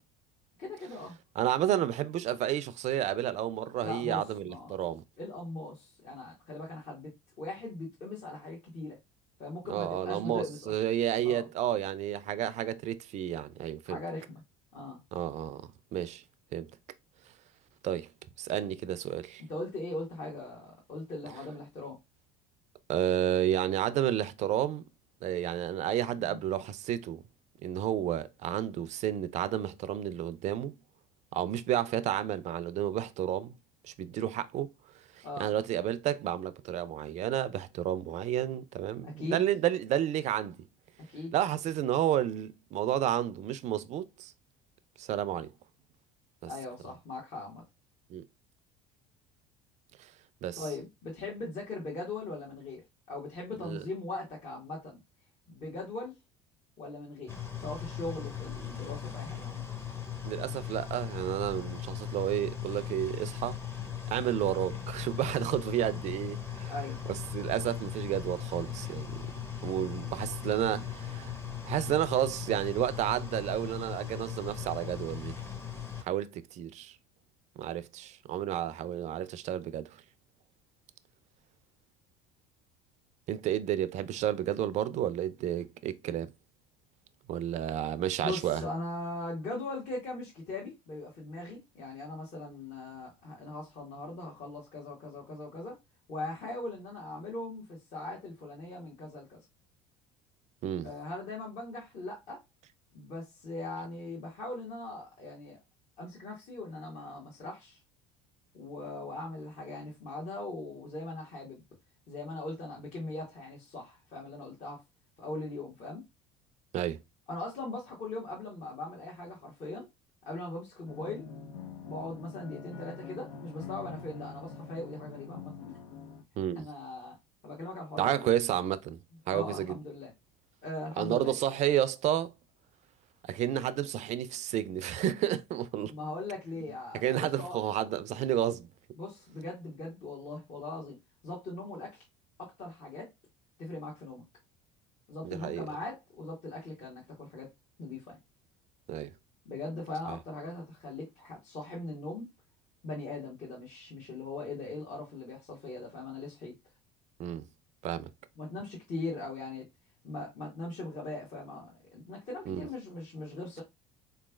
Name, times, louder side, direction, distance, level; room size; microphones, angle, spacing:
voice 1, 0.6-1.2 3.8-4.7 5.2-9.0 9.4-10.7 11.2-11.5 13.9-14.4 14.7-15.0 19.5-22.0 26.2-26.4 35.2-35.5 39.0-39.4 41.1-41.3 46.5-47.6 50.6-52.8 53.1-55.0 55.5-56.2 56.8-57.3 57.6-59.6 66.7-67.0 88.2-95.8 96.1-99.4 100.8-102.4 102.9-105.6 106.0-107.8 108.5-111.6 112.1-114.8 115.2-116.0 117.3-119.9 120.2-121.3 121.9-125.8 126.5-127.1 127.4-128.2 129.3-130.1 130.6-131.3 135.9-137.6 139.0-141.0 141.2-142.0 142.4-143.1 143.6-144.2 145.1-147.5 147.8-148.2 149.4-152.3 152.8-156.5 158.4-159.6 160.0-163.6, left 2 dB, 50° left, 1.2 m, -40 dB
voice 2, 1.4-5.0 9.7-14.0 15.1-15.6 15.9-16.2 16.5-16.7 17.8-18.1 18.4-19.4 22.9-24.8 25.2-27.2 27.6-30.7 31.3-33.5 33.8-34.7 35.2-40.6 41.3-44.3 45.0-45.5 46.4-46.5 48.1-48.2 50.4-50.6 53.6-53.8 60.2-63.6 64.1-66.7 67.1-69.2 69.6-71.3 71.7-75.4 76.0-77.0 77.6-80.0 83.3-86.3 87.3-88.6 100.6-100.9 116.7-117.0 126.4-126.6 128.0-129.0 129.3-129.8 131.0-132.3 133.3-135.9 136.9-138.7 145.2-145.7 148.9-149.1 150.1-150.2 157.2-157.4 157.8-158.1 162.5-162.7, right 11 dB, 45° right, 0.4 m, -31 dB
sound 1, 57.3-76.0, left 8 dB, 15° left, 0.7 m, -39 dB
sound 2, 120.9-126.2, left 5 dB, 80° left, 0.5 m, -45 dB
3.5 x 3.1 x 2.2 m
hypercardioid pair, 75°, 16 cm